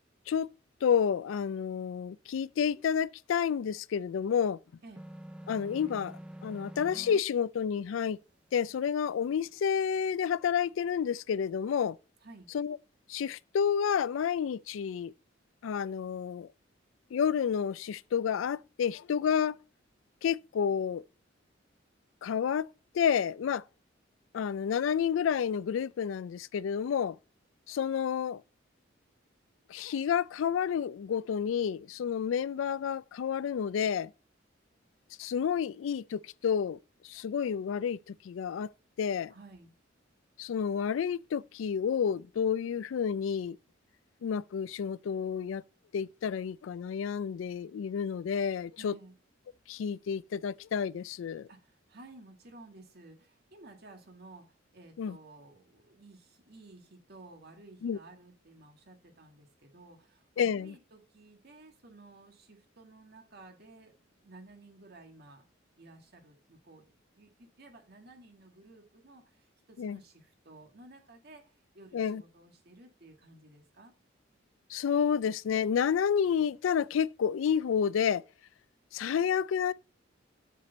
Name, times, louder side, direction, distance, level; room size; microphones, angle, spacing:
voice 1, 0.8-4.6 5.5-8.2 8.5-12.0 12.5-12.8 13.1-15.1 15.6-16.5 17.1-19.6 20.2-21.0 22.2-22.7 22.9-23.6 24.3-27.2 27.7-28.4 29.7-34.1 35.2-36.8 37.0-38.7 39.0-39.3 40.4-43.6 44.2-45.6 45.9-48.9 49.7-51.5 55.0-55.2 57.8-58.0 60.4-60.7 69.8-70.0 71.9-72.2 74.7-78.2 78.9-79.7, left 7 dB, 80° left, 0.3 m, -30 dB
sound 1, 5.0-7.2, equal, 5° right, 0.4 m, -46 dB
voice 2, 39.3-39.7 48.8-49.1 51.5-65.5 65.8-73.9, right 2 dB, 55° right, 1.8 m, -54 dB
7.3 x 6.7 x 4.0 m
head